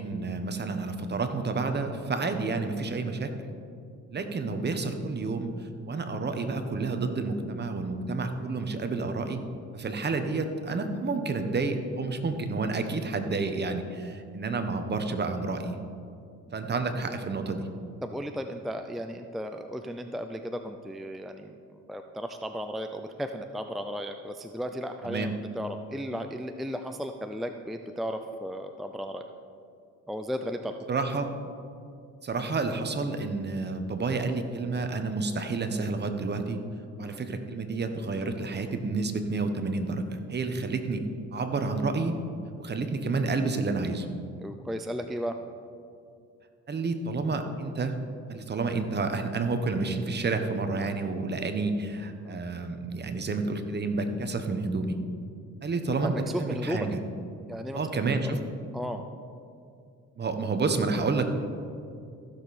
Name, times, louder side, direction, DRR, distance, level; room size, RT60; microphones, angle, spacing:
voice 1, 0.0-3.5 4.1-9.4 9.7-15.8 16.5-17.7 25.0-25.3 30.9-31.3 32.2-36.6 37.0-42.2 42.6-44.1 46.7-47.9 48.3-55.0 55.6-57.0 57.7-58.4 60.2-61.3, right 3 dB, 35° right, 7 dB, 1.1 m, -30 dB
voice 2, 18.0-21.5 21.9-29.2 30.1-30.7 37.0-37.2 44.4-45.3 52.2-52.4 56.0-56.9 57.5-57.8 58.2-58.3 58.7-59.0, equal, ahead, 6 dB, 0.4 m, -35 dB
15.0 x 6.7 x 4.2 m, 2.4 s
cardioid pair, 90°, 30 cm